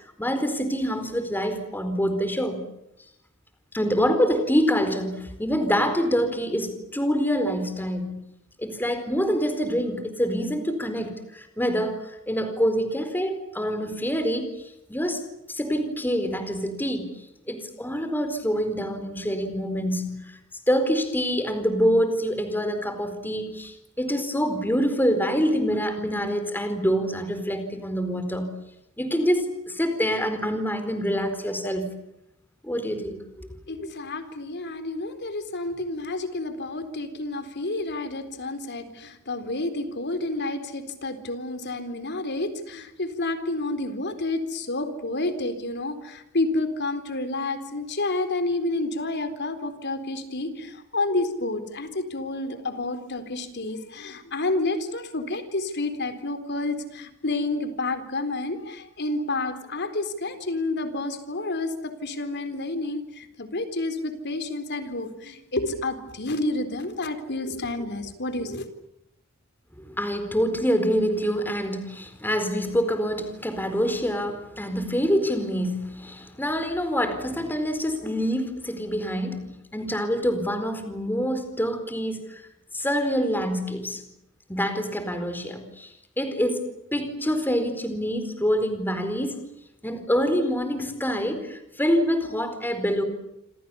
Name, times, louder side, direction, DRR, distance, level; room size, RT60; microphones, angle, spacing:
voice 1, 0.2-2.7 3.7-8.3 8.6-14.4 14.9-17.1 17.5-20.4 20.7-28.6 29.0-32.0 32.6-33.5 69.8-82.4 82.7-84.1 84.5-85.9 86.2-86.6 86.9-89.4 89.8-93.0, equal, 10° left, 8 dB, 4.4 m, -26 dB
voice 2, 33.7-68.6, left 2 dB, 55° left, 10 dB, 4.1 m, -29 dB
28.0 x 26.5 x 7.1 m, 0.85 s
head